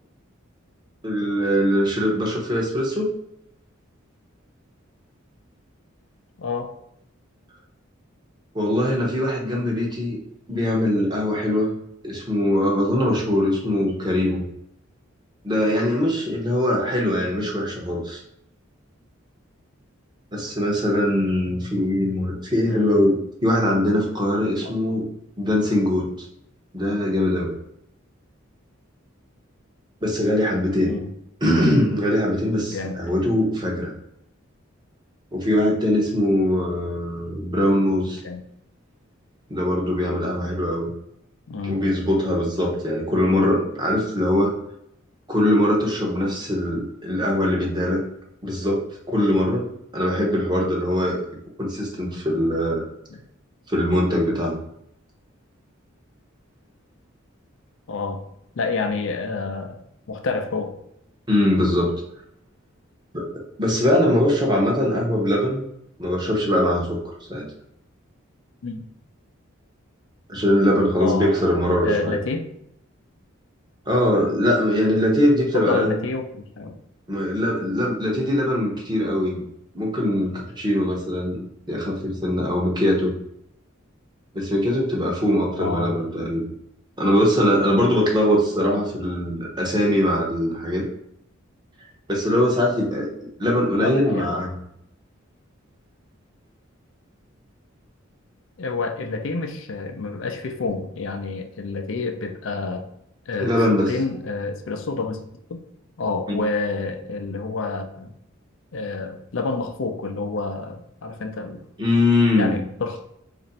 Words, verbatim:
ال- اللي بشرب فيها اسبريسو. اه. والله انا في واحد جنب بيتي بيعمل قهوة حلوة، اسمه اظن مشهور، اسمه كريمو. ده يعني مش اللي هو حلو، يعني مش وحشة خالص. بس مثلا في ايه في ايه حلو أوي، في واحد عندنا في القاهرة اسمه دانسينج جود، ده جامد أوي بس غالي حبتين. مم. غالي حبتين بس جامد. قهوته فجرة. وفي واحد تاني اسمه آه، براون نوز، جامد. ده برضه بيعمل قهوة حلوة أوي مم. وبيظبطها بالظبط. يعني كل مرة عارف اللي هو كل مرة تشرب نفس ال- القهوة اللي بيديها لك بالظبط كل مرة. أنا بحب الحوار ده اللي هو يبقى كونسيستنت في ال- في المنتج بتاعنا. اه لا يعني آه محترف هو. امم بالظبط. بس بقى لما بشرب عامة قهوة بلبن، ما بشربش بقى معاها سكر ساعتها، مم. عشان اللبن خلاص اه. بيكسر المرارة آه، شوية. لاتيه. اه لا، يعني اللاتيه دي بتبقى تفضل أوقات. اللاتيه ولا- م- لا لا، اللاتيه دي لبن كتير قوي. ممكن كابتشينو مثلا أخف سنة، أو مكياتو. بس مكياتو بتبقى فوم أكتر من اه. لبن تقريبا. أنا بص، أنا أنا برضو بتلخبط الصراحة في الأسامي مع الحاجات. بس اللي هو ساعات يبقى لبن طب قليل مع. يعني هو اللاتيه مش ما بيبقاش فيه فوم، يعني اللاتيه بيبقى آه، لبن بس. شوطين آه، اسبريسو دبل اسبريسو. اه واللي هو آه، لبن مخفوق اللي هو عارف انت ال- امم يعني برخ.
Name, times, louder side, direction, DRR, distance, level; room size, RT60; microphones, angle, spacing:
voice 1, 1.0-3.1 8.5-10.2 10.5-11.7 12.0-14.4 15.4-18.2 20.3-25.1 25.4-26.1 26.7-27.5 30.0-30.9 31.4-33.9 35.3-38.2 39.5-40.9 41.6-44.5 45.3-48.0 48.4-48.8 49.1-49.6 49.9-51.2 51.6-52.8 53.7-54.6 61.3-61.9 63.1-63.3 63.6-65.6 66.0-67.4 70.3-72.2 73.9-75.9 77.1-79.4 79.7-81.4 81.7-83.1 84.3-86.5 87.0-90.8 92.1-93.1 93.4-94.6 103.4-103.9 106.3-106.4 111.8-112.6, left 1 dB, 20° right, -1 dB, 0.8 m, -21 dB
voice 2, 6.4-6.7 22.7-23.0 24.6-24.7 30.7-31.1 32.7-33.0 38.2-38.4 41.5-41.8 57.9-58.2 58.6-59.8 60.1-60.8 68.6-68.9 71.0-71.3 71.8-72.5 75.5-76.8 85.6-85.9 93.8-94.4 98.6-102.9 103.3-105.2 105.5-105.6 106.0-108.1 108.7-111.6 112.4-113.0, left 3 dB, 65° left, 6 dB, 0.5 m, -28 dB
3.1 x 2.5 x 4.1 m, 0.75 s
head